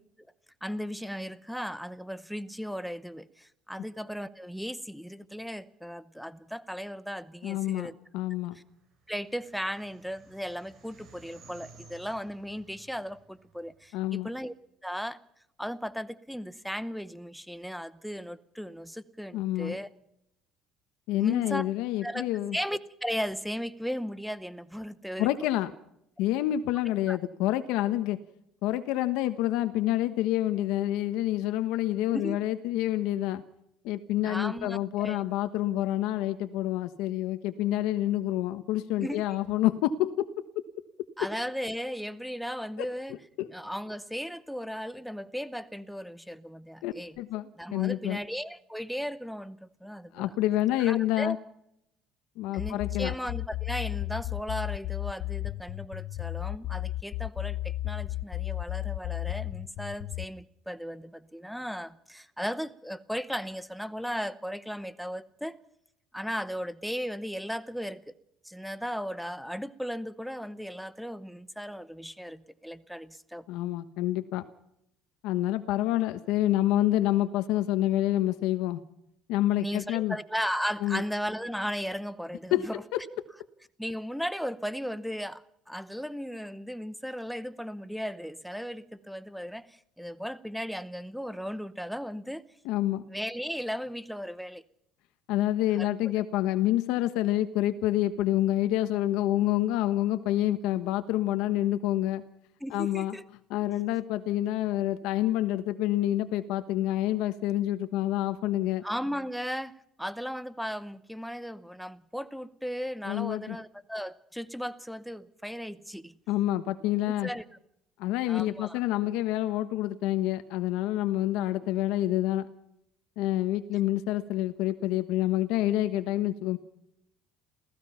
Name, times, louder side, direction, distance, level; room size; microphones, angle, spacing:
voice 1, 0.6-7.9 8.5-8.6 9.1-14.5 14.8-15.2 15.6-19.9 21.2-21.6 22.0-22.3 22.5-25.3 27.1-27.2 32.1-32.4 34.2-35.2 39.0-39.4 41.2-43.2 43.5-47.2 47.6-50.3 50.8-51.4 52.5-65.6 66.1-68.2 68.4-73.4 79.6-82.8 83.8-92.4 93.1-94.6 95.8-95.9 102.6-103.2 108.8-116.2 117.2-117.4 118.3-118.8, equal, ahead, 0.8 m, -36 dB
voice 2, 7.4-8.6 13.9-14.3 19.3-19.7 21.1-22.6 25.2-25.7 26.2-28.2 28.6-33.4 33.8-40.3 42.8-42.9 43.4-43.5 46.8-48.2 50.1-51.4 52.4-53.1 73.5-74.4 75.2-78.8 79.3-80.2 80.8-81.0 82.5-82.6 82.9-83.0 92.6-93.0 95.3-102.2 102.7-103.1 103.5-108.8 113.0-113.6 116.3-117.3 118.0-122.5 123.2-126.6, left 14 dB, 70° left, 1.2 m, -28 dB
sound 1, 8.7-14.1, right 3 dB, 35° right, 7.3 m, -56 dB
sound 2, 52.6-60.2, left 16 dB, 50° left, 0.8 m, -33 dB
28.5 x 16.5 x 5.8 m
cardioid pair, 180°, 0 cm